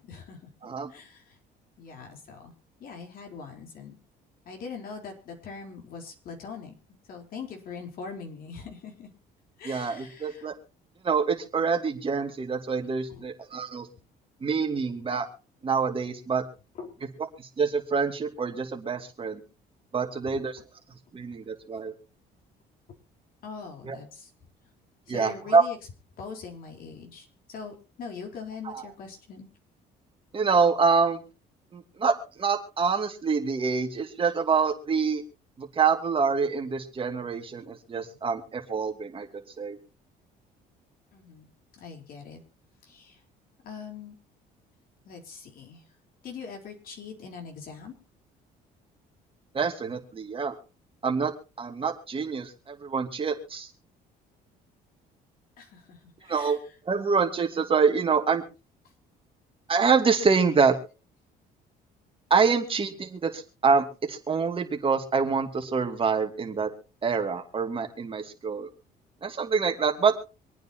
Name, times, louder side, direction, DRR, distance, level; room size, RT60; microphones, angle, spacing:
voice 1, 0.0-0.5 0.9-1.4 1.8-2.5 2.8-3.9 4.4-6.7 7.1-9.1 9.6-10.5 13.1-13.2 16.8-16.9 20.2-20.3 23.4-24.3 25.1-25.8 26.2-29.5 41.1-42.4 42.8-43.2 43.6-44.1 45.0-45.9 46.2-47.9 55.6-56.7 69.6-70.0, left 5 dB, 60° left, 2 dB, 4.4 m, -42 dB
voice 2, 9.6-10.5 11.0-13.9 14.4-15.3 15.6-16.4 17.4-19.4 19.9-20.5 21.1-21.9 23.8-24.0 25.1-25.6 28.7-28.8 30.3-31.2 31.7-35.2 35.6-39.3 39.6-39.8 49.5-50.6 51.0-53.7 56.3-56.6 56.9-58.4 59.7-60.7 62.3-66.7 67.0-68.7 69.2-70.1, right 5 dB, 30° right, 3 dB, 2.8 m, -26 dB
26.0 x 9.2 x 3.0 m, 0.33 s
cardioid pair, 110°, 17 cm